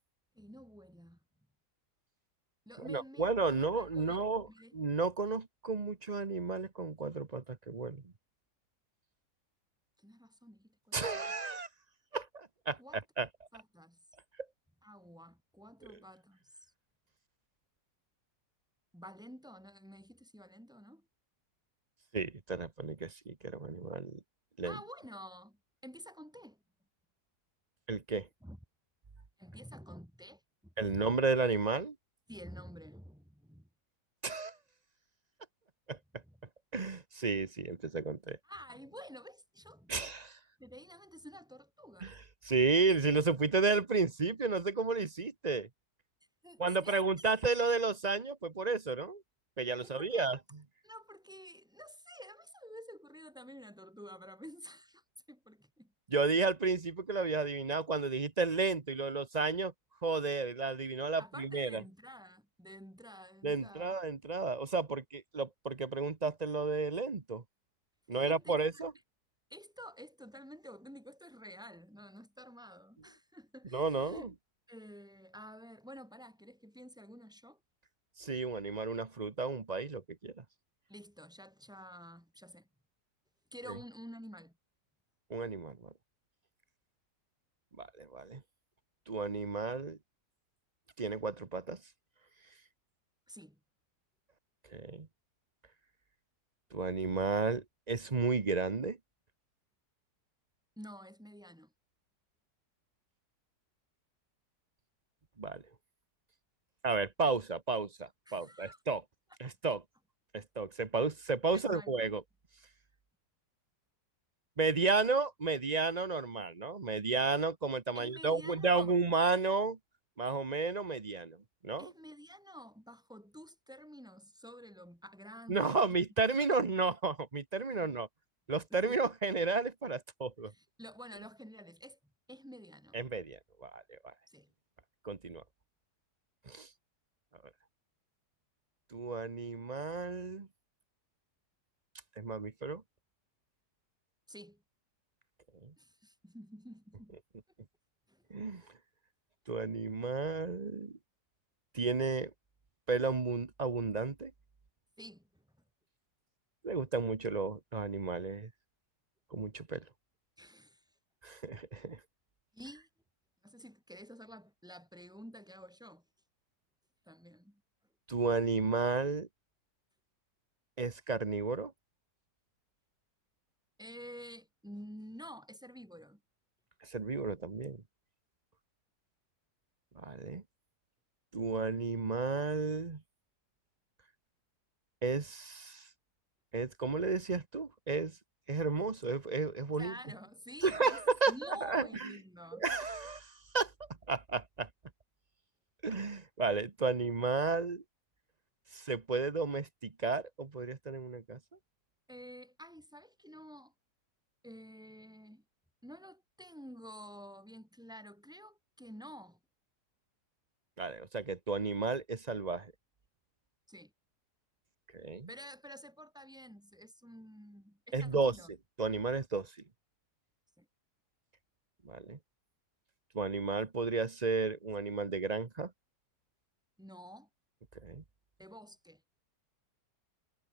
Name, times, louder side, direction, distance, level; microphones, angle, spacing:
voice 1, 0.3-1.2 2.7-4.7 10.0-11.2 12.8-13.0 13.5-14.0 14.8-16.7 18.9-21.1 24.6-26.6 28.4-28.6 29.4-31.1 32.3-33.7 36.1-36.4 38.4-40.0 40.6-42.1 46.4-47.7 49.8-50.3 50.8-55.9 61.2-63.9 68.1-68.8 69.5-74.3 74.7-77.6 80.9-82.7 83.5-84.6 93.3-93.6 100.8-101.7 108.3-108.8 111.5-111.9 117.9-118.9 121.8-126.0 126.3-126.6 127.8-128.0 128.7-129.0 130.4-132.0 132.3-133.0 134.3-134.5 144.3-144.6 145.8-147.2 148.1-148.2 148.6-148.7 155.0-155.5 160.4-160.8 162.5-162.9 163.4-166.0 167.1-167.6 173.8-176.2 189.7-191.0 191.3-192.6 202.1-203.7 204.4-205.4 205.8-209.4 213.7-213.9 215.3-218.5 220.6-220.7 226.8-227.3 228.4-229.0, equal, ahead, 3.2 m, -51 dB
voice 2, 2.8-4.5 4.7-8.1 10.9-11.7 12.1-12.8 13.2-13.3 22.1-24.2 24.6-24.8 27.9-28.3 30.8-31.9 34.2-34.6 35.9-36.0 36.7-38.4 39.9-40.4 42.0-42.2 42.4-45.7 46.6-49.2 49.6-50.4 56.1-59.7 60.0-61.8 63.4-67.4 68.1-68.9 73.7-74.3 78.2-80.4 83.7-83.8 85.3-85.9 87.8-88.4 89.1-90.0 91.0-91.8 94.7-95.1 96.7-99.0 105.4-105.6 106.8-109.0 109.4-109.8 110.3-112.2 114.6-119.8 120.2-121.4 121.6-121.9 125.5-128.1 128.5-130.5 132.9-134.1 135.0-135.4 136.5-136.7 138.9-140.5 142.2-142.8 145.6-145.7 148.3-148.6 149.5-151.0 151.7-152.3 152.9-154.3 156.6-158.5 159.3-159.8 161.2-162.0 168.1-169.3 170.8-171.7 176.8-177.8 179.9-180.4 181.3-183.0 185.0-185.9 186.5-188.2 188.5-189.9 190.6-192.1 192.5-193.7 194.1-194.7 195.8-197.8 198.7-201.4 210.8-212.7 214.9-215.3 217.9-219.5 221.8-222.2 223.1-225.7 227.8-228.0, right 4 dB, 25° right, 1.1 m, -33 dB
omnidirectional pair, 1.8 m